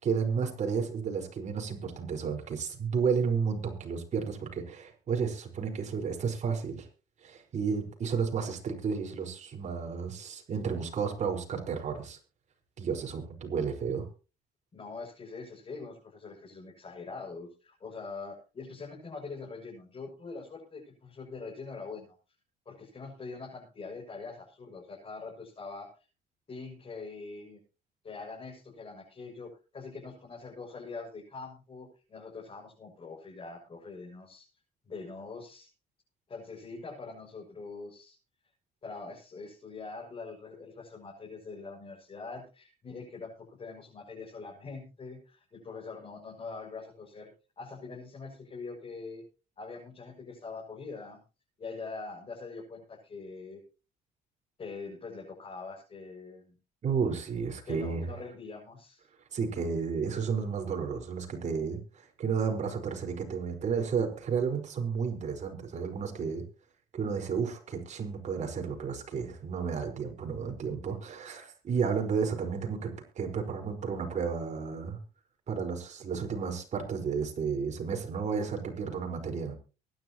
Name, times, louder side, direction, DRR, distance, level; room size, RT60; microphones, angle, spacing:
voice 1, 0.0-6.9 7.2-12.2 12.8-14.1 56.8-58.1 59.3-66.4 66.9-75.0 75.5-79.6, right 6 dB, 45° right, 2 dB, 5.0 m, -32 dB
voice 2, 14.7-22.2 22.6-25.9 26.5-27.6 28.0-34.5 34.8-35.7 36.3-38.2 38.8-47.3 47.6-49.2 49.6-51.2 51.6-53.6 54.6-56.6 57.7-59.0, left 4 dB, 35° left, -3 dB, 6.7 m, -43 dB
23.5 x 10.5 x 3.1 m, 0.33 s
cardioid pair, 110°, 17 cm